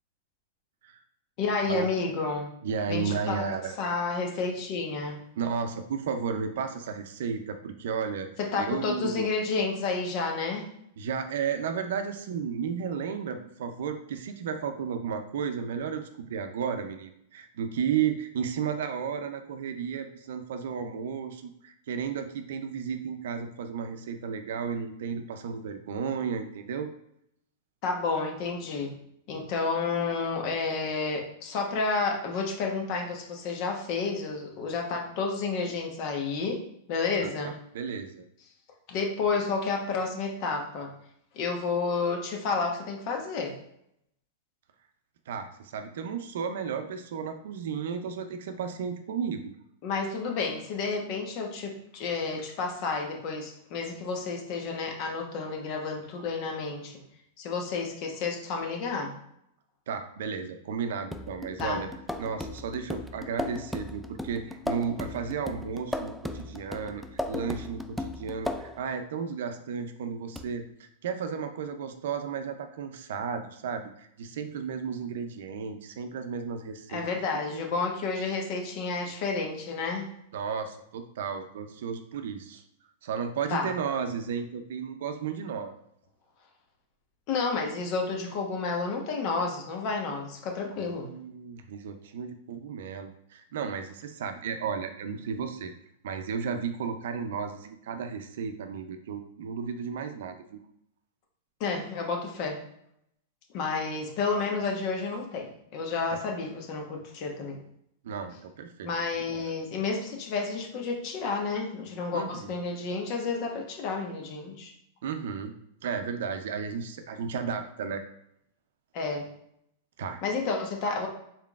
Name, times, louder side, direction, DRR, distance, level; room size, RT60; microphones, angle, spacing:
voice 1, 1.4-2.5 2.9-5.2 8.4-10.7 27.8-28.9 29.3-36.6 36.9-37.5 38.9-40.9 41.3-43.5 49.8-57.0 57.4-59.1 61.6-61.8 76.9-80.1 83.5-83.7 87.3-91.1 101.6-102.6 103.5-107.6 108.8-114.7 118.9-119.3 120.2-121.1, left 4 dB, 50° left, 1 dB, 1.1 m, -30 dB
voice 2, 2.6-3.8 5.4-8.3 8.6-9.3 11.0-26.9 37.2-38.2 45.3-49.5 59.9-61.9 62.2-77.1 77.5-77.6 80.3-82.6 83.0-85.7 91.0-95.7 96.0-100.6 106.1-106.2 108.0-109.5 112.1-112.5 115.0-115.5 115.8-118.0 120.0-120.2, right 6 dB, 70° right, 8 dB, 0.5 m, -33 dB
sound 1, 61.1-68.9 70.4-70.5, left 1 dB, ahead, 0.3 m, -36 dB
4.3 x 3.7 x 2.4 m, 0.74 s
hypercardioid pair, 115°, 0 cm